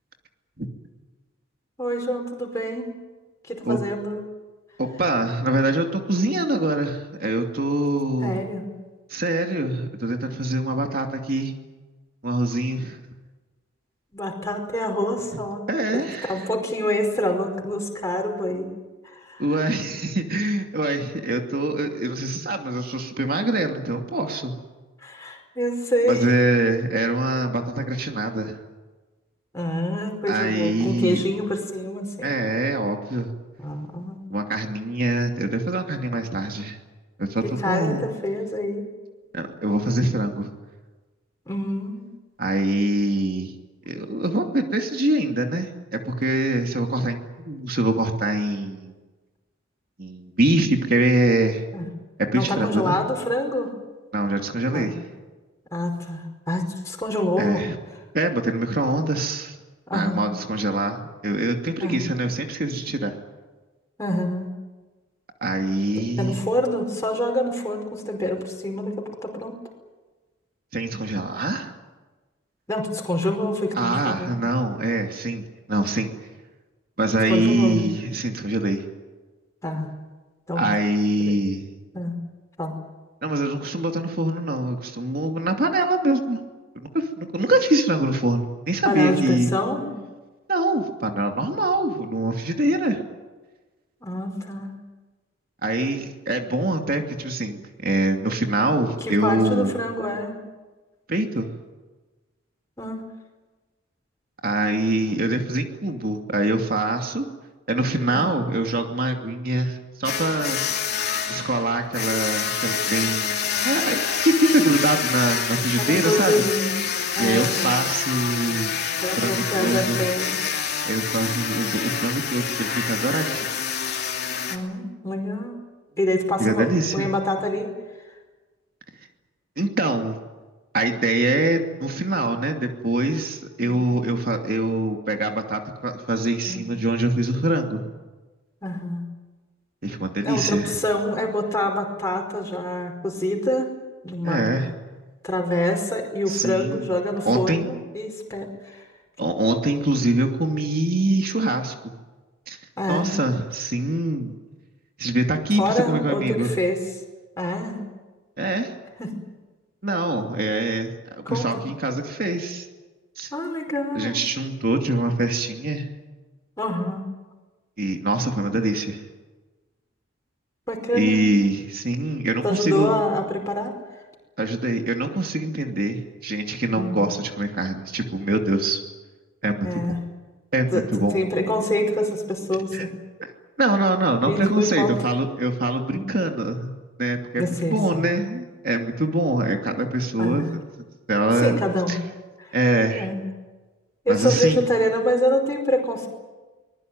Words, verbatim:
Oi, João, tudo bem? O que tá O- fazendo? Opa, na verdade eu tô cozinhando agora. É, Eu tô. Sério? Sério, eu tô tentando fazer uma batata aqui, um arrozinho. Batata e arroz só. Pra É, gente dar um pouquinho extra no- nos carbos aí. uai, uai, eu tô. Eu, eu não sei se você sabe, mas eu sou super magrelo, então eu posso. Eu Mas sei. é, era uma batata gratinada. Ah, coisa boa. Com Aí, queijinho por cima, assim. é, é óbvio, Ah, uma carninha. Eu devo fazer uma carninha mais tarde. Eu só que tô carne tu com. fez aí? Eu eu vou fazer frango. Hum, Aí eu, eu vou ver pra esse dia ainda, né? É porque se eu vou cortar em peru, se eu vou cortar em, em bife, porque é, ah. é peito Não de tá frango, né? congelado o frango? Não, já descongelei. Ah, ah, tá. Ah, descongelou? É, é, botei no micro-ondas, na modo Aham, descongelar. Eu, eu tenho preguiça, aham, né? Eu sempre esqueço de tirar. aham. É no Aí, forno? Só joga no forno com os temperos por cima, daqui a pouco tá pronto. sem descongelar? Não, tu descongelou, foi que tu não te Ah, falou. não, é, sim, não, sim. Mas Descongelou, né? aí, sim, descongelei. Tá. Então tá. Aí. Ah, fala. Não, mas eu não costumo botar no forno, não. Eu costumo na panela mesmo. Eu nunca, nunca, nunca fiz frango no forno. Nem sabia Panela de que. pressão? Não, panela normal, numa frigideira. Ah, tá. Aí é bom até que, tipo assim, é, no final Que parte do eu. frango é? Peito. Ah, Aí eu devo fazer em cubo. Aí eu faço. Aí no final ah, eu jogo uma aguinha só pra descolar aquela, aquele trem. Ah, que fica grudado na, na aquela frigideira, sabe? gordurinha. E aí eu Ah, passo o pra não frango ficar todo. zafando. Eu passo o, o frango todo, que ele fica douradinho. Ah, legal. E daí tu passa, Fica no- põe delícia. a batata ali. Então, a ideia é no final, né? Depois eu, eu, fa- eu pegar a batata e fa- fazer em cima de onde eu fiz o frango. Aham. E fica uma A outra delícia. opção é botar a batata já cozida numa É, travessa e o frango sim. joga no Ontem, forno e espera. on- ontem, inclusive, eu comi churrasco. Ah, Nossa, sim. Você devia estar aqui pra você comer fora o tu que comigo. fez. Ah, É, não, é, é o pessoal conta. aqui em casa que fez. Ah, A gente legal. juntou, tive uma festinha Aham, e, nossa, foi uma delícia. bacana. E, sim, eu não Tu ajudou consigo, a, a preparar? ajudei, eu não consigo entender gente que não gosta Hum, de comer carne. Tipo, meu Deus, é muito bom. é. É Tu, muito tu bom. tem preconceito com essas pessoas, assim. Não, não, não, não Gente, muito preconceito, eu contra. falo, eu falo Hum, brincando, né? Porque é eu muito sei, bom, sim. né? É muito bom. É cada pessoa, Aham. Sim, ela, cada um. é, É. Eu mas sou assim, vegetariana, mas eu não tenho preconceito.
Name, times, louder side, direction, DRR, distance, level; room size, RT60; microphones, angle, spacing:
voice 1, 1.8-2.9 3.5-4.2 6.2-6.3 8.2-8.6 14.1-15.6 15.9-18.7 19.0-19.6 25.0-26.3 29.5-32.3 33.6-34.2 37.4-38.8 41.5-42.1 51.7-51.9 52.3-53.7 54.7-55.0 55.7-57.6 59.9-60.3 61.8-62.1 64.0-64.5 66.2-69.6 72.7-74.4 77.3-77.9 79.6-79.9 80.5-80.6 81.2-81.3 81.9-82.2 82.6-82.8 88.8-89.9 94.0-94.7 99.0-100.4 102.8-103.1 105.1-105.3 108.1-108.4 115.8-116.8 117.1-117.6 119.0-120.4 124.5-125.6 126.0-127.7 133.6-133.8 136.4-136.6 138.6-139.1 140.2-143.7 144.0-144.6 145.2-148.8 152.8-153.1 155.6-156.8 157.4-157.8 159.0-159.1 161.2-161.6 163.3-164.2 166.6-167.0 170.7-171.2 172.4-173.7 176.8-177.0 179.6-180.0 180.7-180.9 181.1-182.9 184.3-184.9 185.9-186.0 187.4-188.1 190.2-190.5 191.4-192.0 192.4-192.5 192.9-193.2 194.0-196.1, left 1 dB, 15° left, 1 dB, 5.1 m, -26 dB
voice 2, 4.8-8.4 9.1-11.5 12.2-13.0 15.3-15.4 15.7-16.4 19.4-24.5 26.1-28.6 30.3-31.3 32.2-33.3 34.3-36.8 37.2-38.0 39.3-40.5 42.4-43.5 43.9-48.9 50.0-51.7 52.3-53.0 54.1-55.0 57.4-57.8 58.1-59.5 59.9-63.1 65.4-66.4 70.7-71.7 73.8-75.4 75.7-76.1 77.0-78.8 80.5-81.7 83.2-86.4 86.7-89.5 90.5-93.0 95.6-99.7 101.1-101.5 104.4-107.2 107.7-110.6 111.3-113.3 113.6-116.4 117.2-118.7 119.2-120.0 120.8-123.5 126.4-127.1 129.6-130.2 130.7-137.8 139.8-140.8 144.2-144.7 146.3-146.9 147.2-147.7 149.2-151.7 152.5-152.6 152.9-154.4 155.0-156.5 158.4-158.7 159.8-162.7 163.2-163.3 163.9-165.9 167.8-169.0 170.9-172.9 174.4-178.8 179.4-179.8 180.5-181.1 182.7-182.9 183.6-190.4 191.1-191.6 191.9-192.0 192.5-193.1 194.1-194.7, right 1 dB, 50° right, 4 dB, 2.7 m, -24 dB
sound 1, 110.0-124.6, left 7 dB, 55° left, 3.1 m, -27 dB
25.0 x 20.5 x 9.4 m, 1.2 s
head